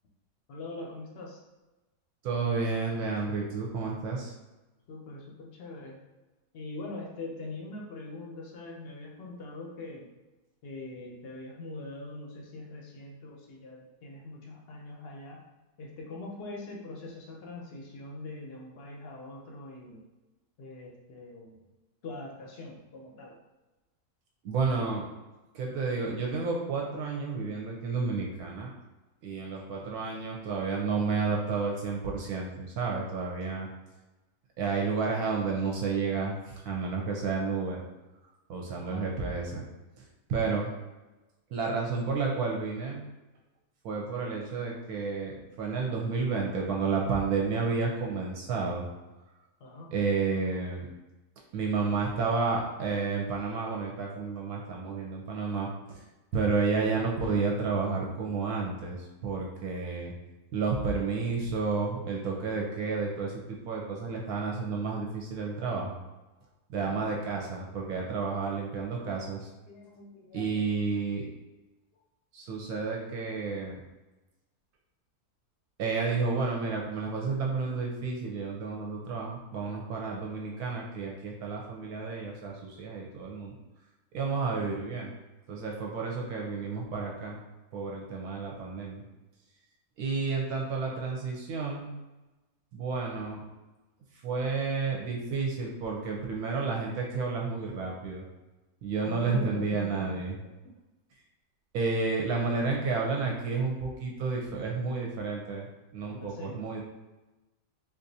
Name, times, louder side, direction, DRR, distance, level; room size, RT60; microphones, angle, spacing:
voice 1, 0.5-1.4 4.9-6.0 6.5-10.1 10.6-15.4 15.8-20.0 20.6-21.6 22.0-23.4 38.7-39.1 49.6-49.9 66.8-67.2 67.8-70.8 71.9-72.0 99.0-100.2 106.1-106.7, left 2 dB, 65° left, -1 dB, 0.6 m, -43 dB
voice 2, 2.2-4.3 24.4-25.1 25.5-28.7 29.2-33.7 34.6-37.8 38.5-39.7 40.3-40.7 41.5-43.1 43.8-48.9 49.9-50.9 51.5-56.0 56.3-60.1 60.5-66.0 66.7-69.5 70.3-71.3 72.3-73.8 75.8-83.5 84.1-85.1 85.5-87.4 87.7-89.0 90.0-91.9 92.7-93.4 94.2-98.2 98.8-100.3 101.7-106.8, right 4 dB, 70° right, -1 dB, 1.0 m, -31 dB
4.0 x 2.4 x 2.7 m, 1.1 s
omnidirectional pair, 1.7 m